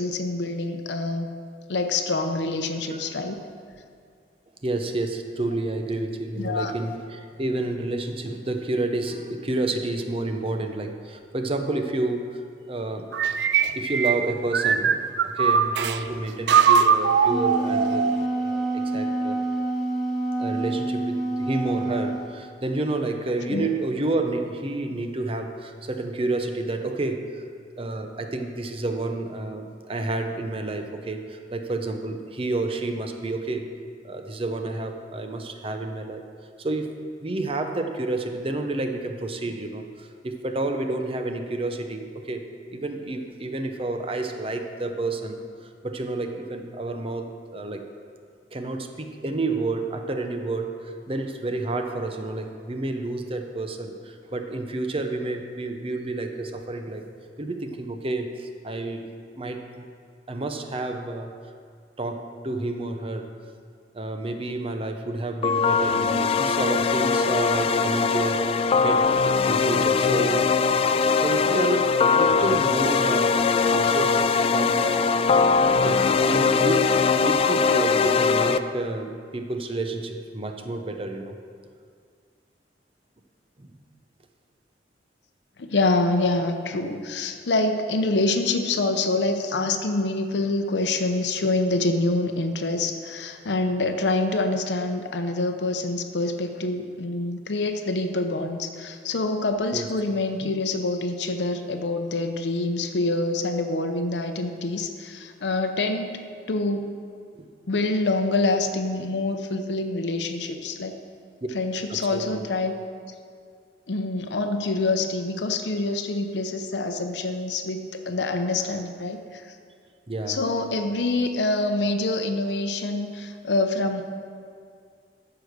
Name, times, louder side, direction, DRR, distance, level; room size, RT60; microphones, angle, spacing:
voice 1, 0.0-1.3 1.7-3.4 6.4-6.7 23.5-23.7 85.6-106.2 106.5-106.9 107.7-111.0 111.5-112.8 113.9-119.5 120.3-124.0, left 2 dB, 80° left, 6 dB, 0.7 m, -26 dB
voice 2, 4.6-12.4 12.7-13.1 13.7-18.1 18.4-19.4 20.4-27.4 27.8-33.7 34.0-36.2 36.6-47.9 48.5-57.0 57.4-59.1 59.4-59.8 60.3-61.3 62.0-63.3 63.9-68.4 68.8-69.1 69.5-70.5 71.2-73.5 73.7-74.2 74.5-75.1 75.8-81.3 83.6-83.7 99.7-99.9 107.3-107.5 111.9-112.4 120.1-120.4, right 2 dB, 35° right, 6 dB, 0.7 m, -30 dB
sound 1, 13.1-16.0 16.5-18.3, right 6 dB, 75° right, 0.4 m, -21 dB
Wind instrument woodwind instrument, 17.0-22.2, right 2 dB, 5° left, 1.5 m, -27 dB
sound 2, 65.4-78.6, left 5 dB, 35° left, 0.3 m, -21 dB
13.0 x 4.9 x 6.5 m, 2.2 s
head